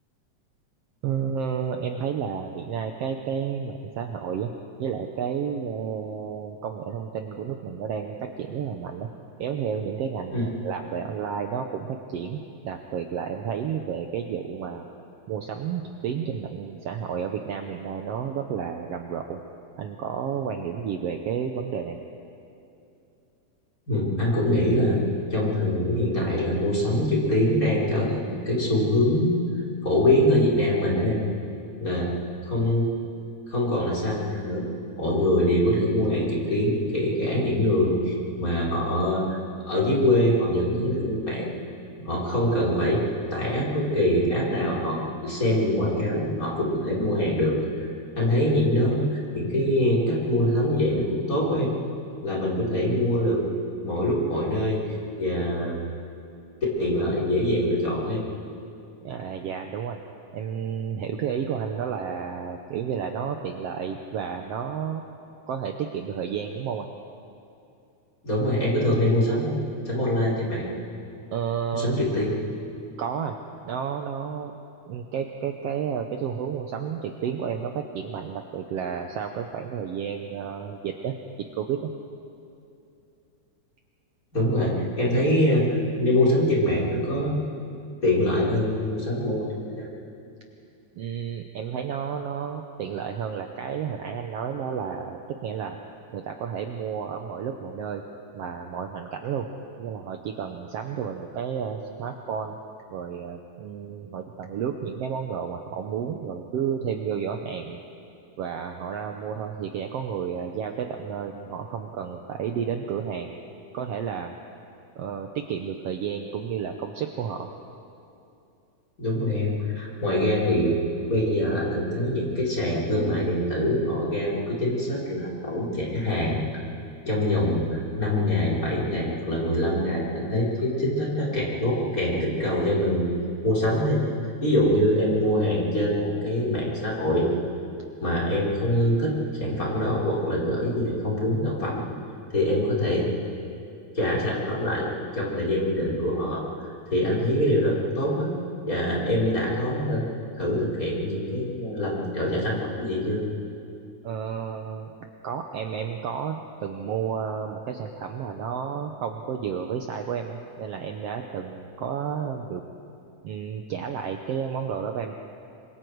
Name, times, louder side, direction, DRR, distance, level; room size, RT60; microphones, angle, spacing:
voice 1, 1.0-4.5 4.8-9.1 9.4-14.9 15.3-19.4 19.8-22.0 59.0-60.0 60.3-65.0 65.5-66.9 71.3-72.0 73.0-73.4 73.6-74.5 74.9-81.9 91.0-95.8 96.1-98.0 98.3-99.5 99.8-102.6 102.9-107.8 108.4-113.3 113.7-114.4 115.0-117.5 154.0-154.9 155.2-162.6 163.2-165.1, right 7 dB, 65° right, 4 dB, 1.7 m, -31 dB
voice 2, 23.9-25.0 25.3-29.3 29.8-31.2 31.8-32.1 32.4-32.9 33.5-34.6 35.0-39.4 39.7-41.5 42.1-43.0 43.3-47.9 48.2-49.1 49.3-51.7 52.2-53.4 53.8-54.8 55.2-55.7 56.8-58.2 68.2-69.5 69.9-70.8 71.7-72.4 84.3-85.6 85.9-87.5 88.0-89.9 119.0-120.7 121.1-126.4 127.1-133.0 133.4-134.0 134.4-137.2 138.0-139.1 139.4-141.8 142.3-143.1 143.9-148.3 148.6-150.0 150.4-153.2, left 1 dB, 25° left, -5 dB, 4.5 m, -24 dB
26.5 x 25.0 x 4.7 m, 2.7 s
omnidirectional pair, 3.4 m